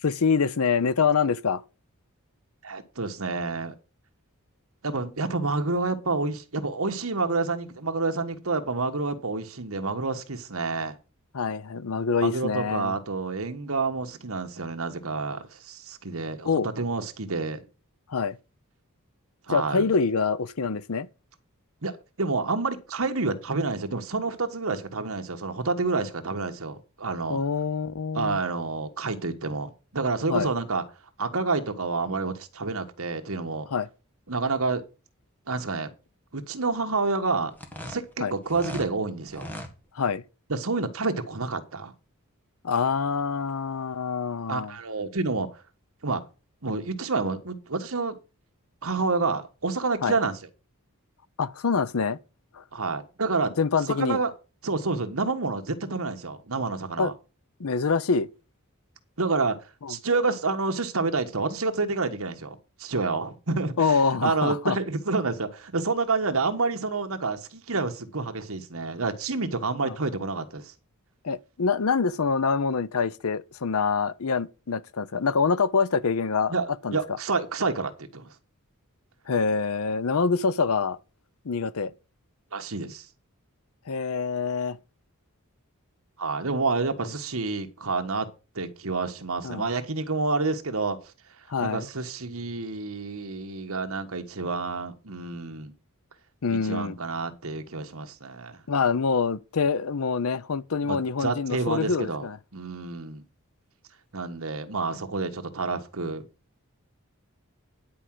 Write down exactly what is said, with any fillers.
寿司いいですね。ネタは何ですか？えっとですね、やっぱ、やっぱマグロがやっぱ美味しい、やっぱ美味しいマグロ屋さんに行く、マグロ屋さんに行くと、やっぱマグロがやっぱ美味しいんで、マグロは好きですね。はい、マグロいいマグですロとか、あね。と、縁側も好きなんですよね。なぜか好きで、ホタお、テも好きで、はい。じゃあ、貝はい。類がお好きなんですね。いや、でもあんまり貝類は食べないんですよ。でもその二つぐらいしか食べないんですよ。そのホタテぐらいしか食べないんですよ。あおの、あー、の、貝といっても。だからそれこはい、そなんか赤貝とかはあまり私食べなくて、というのも、はい、なかなか、なんですかね、うちの母親がせ結はい、構食わず嫌いが多いんですよ。はい。だからそういうの食べてこなかった。ああの、というのも、まあ、もう言ってしまえば、う私の母親がお魚ー、はい。嫌いなんですよ。あ、そうなんですね。はい。だから、全般的に。魚が、そうそうそう、生ものは絶対食べないんですよ。生の魚あ、は。珍しい。だから、うん父親が、あの、寿司食べたいって言ったら私が連れて行かないといけないんですよ。父親を。おあの、大ー、そうなんですよ。そんな感じなんで、あんまりその、なんか、好き嫌いはすっごい激しいですね。だから、珍味とかあんまり食べてこなかったです。え、な、なんでその生ものに対してそんな嫌になっちゃったんですか？なんかお腹壊した経験いや、があったんいや、ですか？臭い、臭いからって言ってます。へえ、生臭さが苦手。らしいです。へえ、はい。でもまあ、やっぱ寿司かなって気はしますね。まあ、うん、焼肉もあれですけど、なんかはい。寿司がなんか一番、うん、う一番ん。かなっていう気はしますね。まあもう、て、もうね、本当にもう日まあ、ザ本人の定番ですソウルフードけど、ですからね。うん。なんで、まあ、そこでちょっとたらふく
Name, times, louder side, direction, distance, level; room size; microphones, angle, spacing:
voice 1, 0.0-1.6 11.3-12.9 16.4-16.7 18.1-18.4 19.5-21.1 27.3-28.4 30.3-30.5 33.7-33.9 38.2-38.3 39.9-40.2 42.6-44.7 50.0-50.2 51.4-52.2 52.5-52.6 53.6-54.2 57.0-57.1 57.6-58.3 59.8-60.0 63.8-64.8 69.8-69.9 71.2-76.5 76.8-77.0 79.3-81.0 81.4-81.9 83.9-84.8 89.4-89.7 91.5-91.9 96.4-97.0 98.7-102.4, left 5 dB, 70° left, 0.6 m, -25 dB
voice 2, 2.6-3.8 4.8-11.0 12.2-17.6 19.5-19.9 21.8-27.4 28.1-30.8 31.2-33.7 34.3-34.8 35.5-35.9 36.3-37.5 37.8-39.5 40.5-41.9 44.5-45.5 46.0-46.2 46.6-48.2 48.8-50.4 52.7-53.5 53.9-54.3 54.6-57.1 59.2-59.6 59.9-70.7 76.5-78.3 82.5-83.1 86.2-88.3 88.5-91.0 91.6-95.7 96.5-98.6 100.8-102.2 102.5-103.2 104.1-106.2, right 3 dB, 65° right, 1.4 m, -29 dB
sound 1, 37.5-38.9 39.3-39.7, equal, 10° left, 1.6 m, -38 dB
10.0 x 4.9 x 7.6 m
head